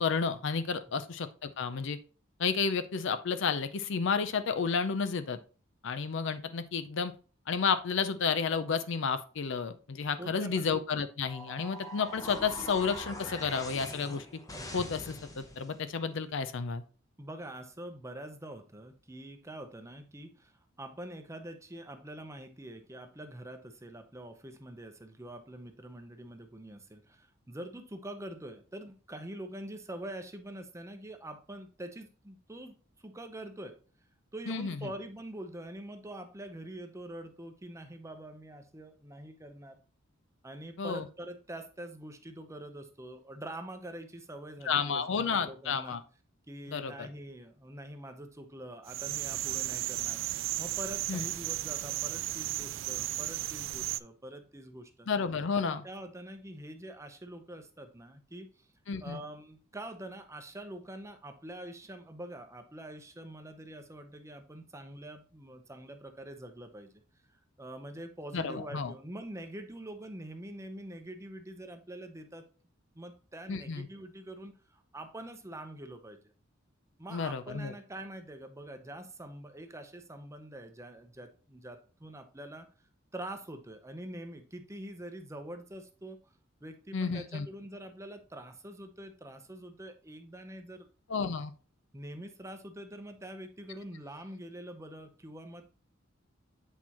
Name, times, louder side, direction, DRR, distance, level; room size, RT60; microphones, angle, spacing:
voice 1, 0.0-2.0 2.4-5.4 5.8-7.1 7.5-14.3 14.7-16.8 34.5-34.8 40.8-41.1 44.7-46.0 46.7-47.1 51.1-51.2 55.1-55.8 58.9-59.2 68.3-68.9 73.5-73.9 77.1-77.7 86.9-87.5 91.1-91.5, left 5 dB, 65° left, 12 dB, 0.5 m, -31 dB
voice 2, 10.2-10.7 17.2-33.8 34.3-39.8 40.4-46.0 46.5-50.2 50.6-55.1 55.6-58.7 59.0-67.0 67.6-72.4 72.9-76.3 77.0-82.7 83.1-86.2 86.6-91.2 91.9-95.7, right 1 dB, 15° right, 6 dB, 0.7 m, -45 dB
sound 1, 11.2-15.8, equal, 20° left, 0.8 m, -43 dB
Emu Rockhole Night Atmos, 48.9-54.0, right 15 dB, 70° right, 0.3 m, -34 dB
8.3 x 4.4 x 2.9 m, 0.37 s
head